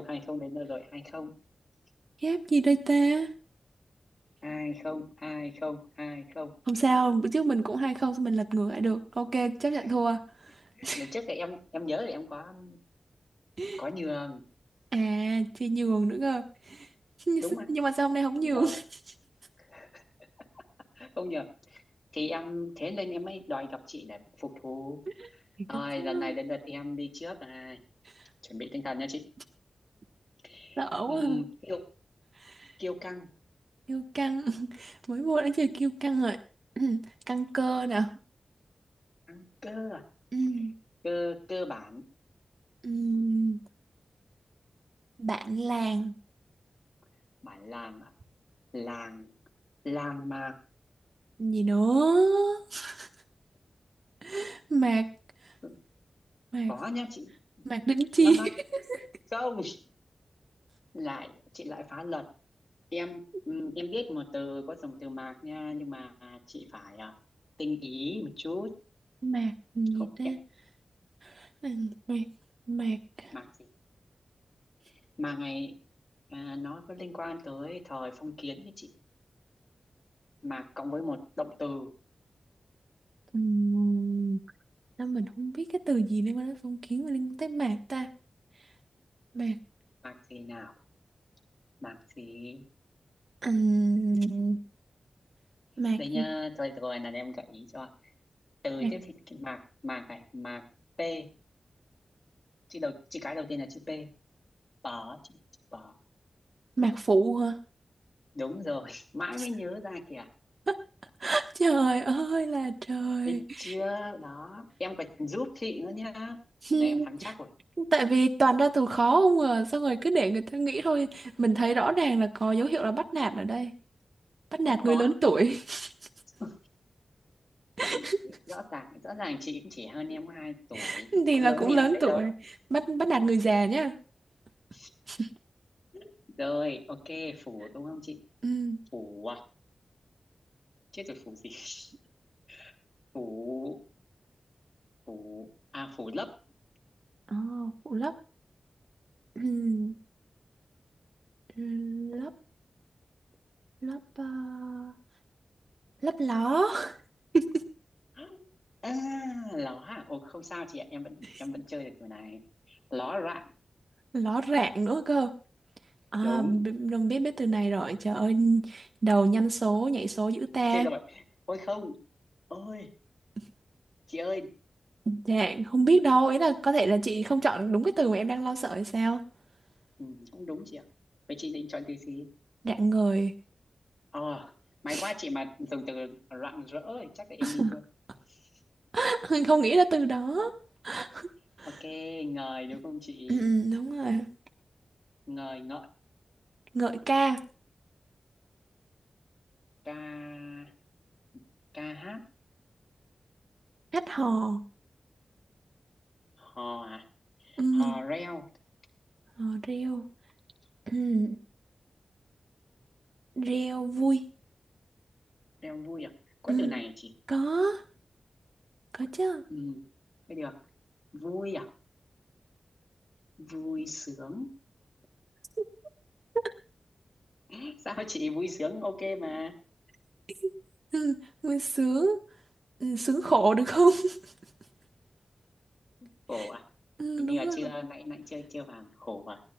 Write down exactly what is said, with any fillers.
hai không đến nơi rồi, hai không. Ghép gì đây ta? Hai không, hai không, hai không. Không sao, bữa trước mình cũng hai không, mình lật ngược lại được. Ok, chấp nhận thua. Bữa trước thì em em nhớ là em có có nhường. À, thì nhường nữa cơ. Đúng rồi. Nhưng mà sao hôm nay không nhường? Không nhường. Thì em thế nên em mới đòi gặp chị để phục thù. Rồi, lần này đến lượt em đi trước này. Chuẩn bị tinh thần nha chị. Sợ quá. Uhm, kiêu, kiêu căng. Kiêu căng. Mới vô đã chơi kiêu căng rồi. Căng cơ nào. Căng cơ à? Ừ. Cơ, cơ bản. Uhm. Bản làng. Bản làng à? Làng. Làng mạc. Gì nữa? Mạc. Mạc. Có nha chị. Mạc Đĩnh Chi. Không. Lại, chị lại phá luật. Em em biết một từ có dùng từ mạc nha, nhưng mà chị phải uh, tinh ý một chút. Mạc gì thế? Mạc. Mạc. Mạc gì? Mà ngày à, nó có liên quan tới thời phong kiến đấy chị. Mạc cộng với một động từ. Uhm, mình không biết cái từ gì liên quan tới phong kiến mà liên quan tới mạc ta. Mạc. Mạc gì nào? Mạc gì? Uhm, mạc. Đấy nhá, thôi rồi là em gợi ý cho. Từ tiếp thì mạc, mạc này, mạc P. Chữ đầu, chữ cái đầu tiên là chữ P. Bờ, chữ bờ. Mạc phụ hả? Đúng rồi, mãi mới nhớ ra kìa. Trời ơi là trời. Biết chưa? Đó, em phải giúp chị nữa nhá. Để em thắng chắc rồi. Tại vì toàn ra từ khó không à, xong rồi cứ để người ta nghĩ thôi. Mình thấy rõ ràng là có dấu hiệu là bắt nạt ở đây. Bắt nạt người lớn tuổi. Rõ ràng, rõ ràng chị cũng chỉ hơn em hai tuổi. Thì là cũng lớn tuổi. Bắt, bắt nạt người già nhá. Rồi, ok, phủ đúng không chị? Ừ. Phủ à? Chết rồi, phủ gì? Phủ... Phủ... À, phủ lấp. Ồ, oh, phủ lấp. Ừ. Lấp... Lấp... Uh... Lấp ló. À, ló hả? Ồ, không sao chị ạ, em vẫn, em vẫn chơi được người này. Ló rạng. Ló rạng nữa cơ. À, đồng biết biết từ này rồi. Trời ơi, đầu nhanh số, nhảy số dữ ta. Ôi không. Ôi. Chị ơi. Dạ, không biết đâu. Ý là có thể là chị không chọn đúng cái từ mà em đang lo sợ hay sao? Ừ, không đúng chị ạ. Vậy chị định chọn từ gì? Rạng người. Ờ, à, may quá chị mà dùng từ rạng rỡ chắc là em đi luôn. Không nghĩ ra từ đó. Ok, ngời đúng không chị? Ừ, đúng rồi. Ngời ngợi. Ngợi ca. Ca... Ca hát. Hát hò. Hò à? Ừ. Hò reo. Hò reo. Ừ. Reo vui. Reo vui à? Có ừ. từ này chị? Có. Có chứ. Ừ. Cái được. Vui à? Vui sướng. Sao chị vui sướng ok mà. Ừ, vui sướng. Ừ, sướng khổ được không? Khổ à? Ừ, nhưng mà chưa nãy nãy chơi chưa vào khổ à?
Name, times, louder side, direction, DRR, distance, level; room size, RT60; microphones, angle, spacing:
voice 1, 0.0-1.3 4.4-6.5 9.7-9.9 10.7-12.8 13.8-14.5 17.4-17.7 18.4-18.8 19.7-20.0 20.5-20.6 21.0-21.8 22.1-25.0 25.3-25.4 25.7-27.8 28.4-29.3 30.4-30.8 31.1-31.9 32.8-33.3 39.3-40.0 41.0-42.1 47.4-48.1 48.7-49.3 49.8-50.6 55.6-55.8 56.7-57.3 58.2-58.5 59.3-59.8 60.9-62.3 62.9-67.1 67.6-68.8 69.9-70.3 73.3-73.5 75.2-75.7 76.3-78.9 80.4-81.9 90.0-90.7 91.8-92.7 96.0-97.9 98.6-100.6 101.0-101.3 102.7-104.1 104.8-105.4 105.7-106.0 108.3-110.3 113.2-116.4 116.7-117.5 124.7-125.1 126.4-126.6 127.9-132.3 134.7-134.9 135.9-136.1 136.4-138.2 138.9-139.4 140.9-141.9 142.5-142.7 143.1-143.8 145.1-146.4 158.2-158.4 158.8-162.4 162.7-163.5 166.2-166.7 170.7-172.0 172.5-172.9 174.1-174.5 180.0-180.8 181.3-182.3 184.1-184.5 184.8-187.8 191.6-193.4 195.3-195.9 199.8-200.7 201.3-201.4 201.7-202.3 206.4-207.0 207.4-208.5 215.6-216.1 216.4-217.1 219.5-219.8 220.3-220.5 221.1-221.7 223.4-224.5 227.5-229.6 236.0-236.6 237.2-239.4, left 2 dB, 40° left, 3 dB, 2.7 m, -37 dB
voice 2, 2.2-3.3 6.7-10.2 10.8-11.1 13.6-13.8 14.9-16.8 17.3-17.4 17.7-18.8 25.7-26.3 30.8-31.4 33.9-36.4 36.8-38.1 40.3-40.7 42.8-43.6 45.2-46.1 51.4-53.1 54.2-55.1 56.5-56.7 57.6-58.5 58.9-59.0 69.2-70.4 71.6-72.3 72.7-73.3 83.3-84.4 85.0-88.1 89.3-89.6 93.4-94.6 95.8-96.2 98.8-98.9 106.8-107.6 110.7-110.8 111.2-113.7 116.6-117.3 117.8-123.7 124.5-125.9 127.8-128.2 130.7-132.3 132.7-133.9 135.1-135.3 138.4-138.8 147.3-148.1 149.4-149.9 151.6-152.3 153.8-154.9 156.0-156.9 157.3-157.6 164.1-165.3 166.1-170.9 175.1-179.2 182.6-183.3 184.9-185.1 187.4-187.7 188.9-190.5 190.8-191.3 191.6-191.8 193.3-194.3 196.7-197.4 203.9-204.6 207.6-208.0 209.4-210.1 210.9-211.4 213.4-214.2 216.5-216.7 217.3-217.8 219.0-219.4 230.9-231.2 231.4-232.2 232.8-234.2 236.4-236.5 237.0-237.7, right 3 dB, 50° right, 5 dB, 1.4 m, -27 dB
21.0 x 16.0 x 2.4 m, 0.36 s
wide cardioid pair, 105°, 0 cm